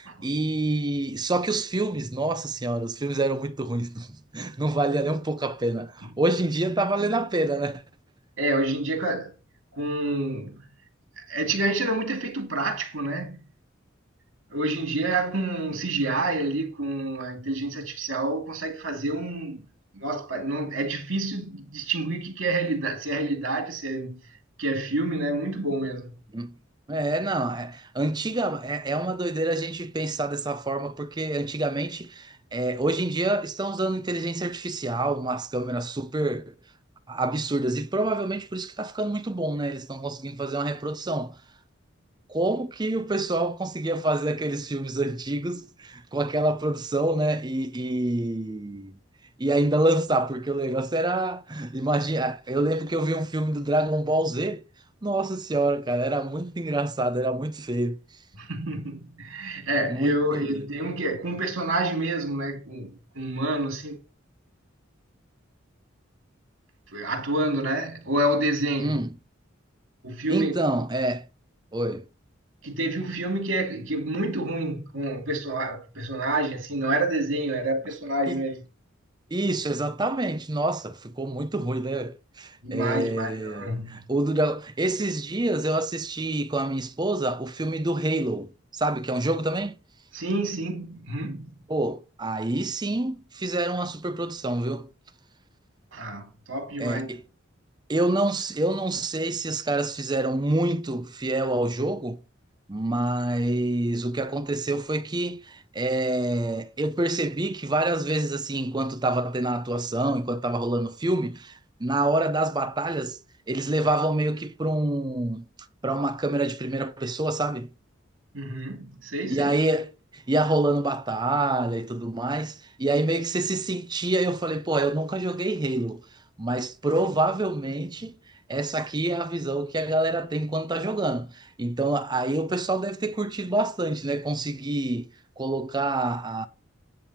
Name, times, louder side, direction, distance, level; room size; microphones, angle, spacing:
voice 1, 0.0-7.8 26.3-26.5 26.9-36.5 37.1-41.4 42.3-49.0 49.4-54.6 55.0-58.0 59.9-60.6 68.8-69.1 70.3-71.2 71.7-72.0 78.3-78.4 79.3-89.8 91.7-94.9 96.8-97.2 97.9-102.2 102.7-113.2 113.5-115.5 115.8-117.7 119.3-126.0 126.4-128.1 128.5-135.1 135.4-136.5, right 2 dB, 20° right, 0.7 m, -27 dB
voice 2, 8.4-9.3 9.7-10.6 11.3-13.4 14.5-19.7 19.9-24.2 24.6-26.2 58.4-64.0 66.9-69.0 70.0-70.5 72.6-78.6 82.6-84.1 90.1-91.5 95.9-97.1 118.3-119.5, right 2 dB, 80° right, 2.4 m, -28 dB
10.0 x 3.4 x 7.1 m
head